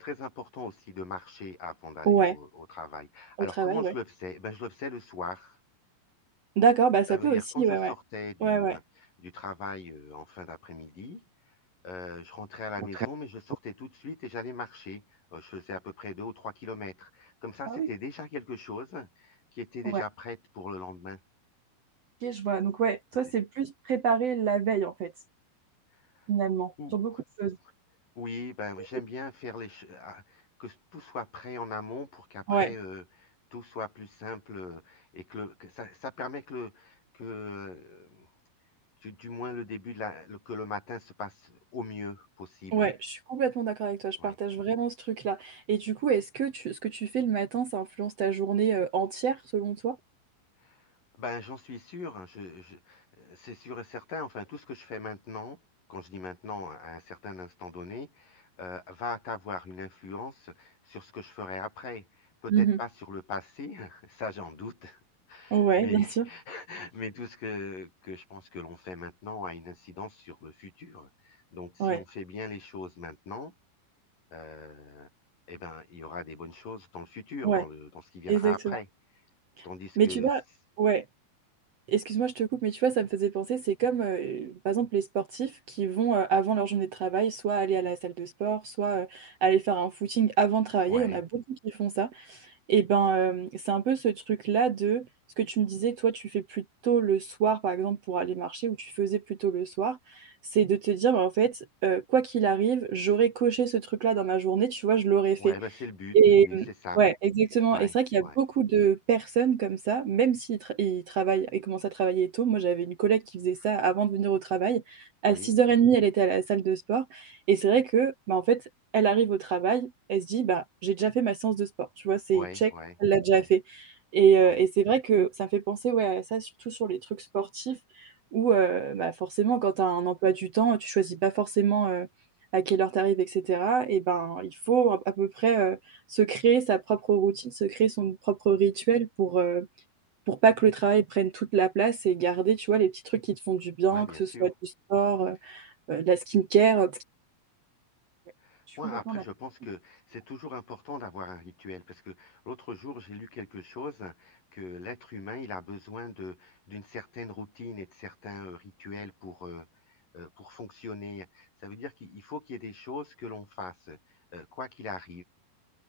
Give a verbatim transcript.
très important aussi de marcher avant d'aller Ouais, au au travail. au Alors travail, comment je ouais. le faisais? Bah, je le faisais le soir. D'accord, bah, ça Ça veut peut dire quand aussi, je ouais, ouais. sortais Ouais, du, heu, ouais. du travail, heu, en fin d'après-midi, heu, je rentrais à la maison, mais je sortais tout de suite et j'allais marcher. Heu, je faisais à peu près deux ou trois kilomètres. Comme ça, Ah oui. c'était déjà quelque chose qui était Ouais. déjà prête pour le lendemain. OK, je vois. Donc ouais, toi, c'est plus préparer la veille, en fait, finalement, Ou sur beaucoup de choses. oui, ben, j'aime bien faire les ch ah, que tout soit prêt en amont pour qu'après, Ouais, heu, tout soit plus simple, heu, et que le que ça ça permet que le que, heu, du du moins le début de la le que le matin se passe au mieux possible. ouais, je suis complètement d'accord avec toi, je Ouais. partage vraiment ce truc-là. Et du coup, est-ce que tu ce que tu fais le matin, ça influence ta journée, heu, entière, selon toi? Ben, j'en suis sûr, hein, je je heu, c'est sûr et certain, enfin tout ce que je fais maintenant, quand je dis maintenant, à un certain instant donné, heu, va avoir une influence sur ce que je ferai après. Mmh Peut-être mh. pas sur le passé, ça j'en doute, Ouais, bien mais sûr. mais tout ce que que je pense que l'on fait maintenant a une incidence sur le futur. Donc si on Ouais. fait bien les choses maintenant, heu, et ben, il y aura des bonnes choses dans le futur, dans Ouais, le dans ce qui viendra exactement. après. Tandis Mais tu que vois s ouais, excuse-moi, je te coupe, mais tu vois, ça me faisait penser, c'est comme, heu, par exemple, les sportifs qui vont, heu, avant leur journée de travail, soit aller à la salle de sport, soit, heu, aller faire un footing avant de travailler. Il y en a ouais, beaucoup qui font ça. Et ben, hem, c'est un peu ce truc-là de ce que tu me disais, toi, tu fais plutôt le soir, par exemple, pour aller marcher ou tu faisais plutôt le soir. C'est de te dire: «Bah, en fait, heu, quoi qu'il arrive, j'aurais coché ce truc-là dans ma journée», tu vois? Je l'aurais fait. ouais, bah, c'est le but, Et oui, mmh, c'est ça. ouais, exactement. Et c'est Ouais, vrai qu'il y a ouais. beaucoup de personnes comme ça, même s'ils tra ils travaillent ils commencent à travailler tôt. Moi, j'avais une collègue qui faisait ça avant de venir au travail. À Oui, six heures trente, elle était à la salle de sport et c'est vrai que, bah, en fait, elle arrive au travail, elle se dit: «Bah, j'ai déjà fait ma séance de sport», tu vois? C'est ouais, check, ouais, elle l'a déjà ouais, fait. Et heu ouais. et c'est vrai que ça me fait penser, ouais, à ça, surtout sur les trucs sportifs où, heu, bah, forcément, quand tu as un emploi du temps, tu choisis pas forcément, heu, à quelle heure tu arrives et cetera. Et ben, il faut à à peu près, heu, se créer sa propre routine, se créer son propre rituel pour, heu, pour pas que le travail prenne toute la place et garder, tu vois, les petits trucs qui te font du Ouais, bien, que bien ce soit sûr. du sport, heu heu, de la skincare, heu, ouais, je suis Moi, complètement après, je d'accord. pense que c'est toujours important d'avoir un rituel parce que l'autre jour, j'ai lu quelque chose que l'être humain, il a besoin de d'une certaine routine et de certains, heu, rituels pour, heu heu, pour fonctionner. Ça veut dire qu'il il faut qu'il y ait des choses que l'on fasse, heu, quoi qu'il arrive.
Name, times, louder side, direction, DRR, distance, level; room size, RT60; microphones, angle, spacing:
voice 1, 0.0-5.6 7.1-11.2 11.8-15.0 15.3-21.2 23.3-23.4 26.8-27.2 28.2-38.3 39.0-42.9 44.2-44.4 50.6-50.8 51.2-55.6 55.9-65.0 65.3-73.5 74.3-75.1 75.5-78.9 79.6-80.3 90.9-91.2 105.4-106.2 106.4-106.6 106.8-107.0 107.7-107.9 108.2-108.4 115.3-115.5 122.3-122.9 123.3-123.5 124.5-124.6 143.9-144.5 148.4-159.7 160.1-164.0 164.3-165.2, left 3 dB, 60° left, 9.6 m, -40 dB
voice 2, 3.4-3.9 6.6-7.9 8.4-8.8 17.7-17.9 19.9-20.0 22.2-25.1 26.3-27.6 32.5-32.7 42.7-50.0 62.5-62.8 65.5-66.2 71.8-72.0 77.4-77.6 78.3-78.8 80.0-80.4 80.8-81.0 81.9-95.1 95.4-105.6 106.1-106.7 107.0-118.6 118.9-122.7 123.0-132.1 132.5-139.7 140.3-146.9 148.7-149.2, right 7 dB, 50° right, 2.2 m, -26 dB
open air
omnidirectional pair, 4.4 m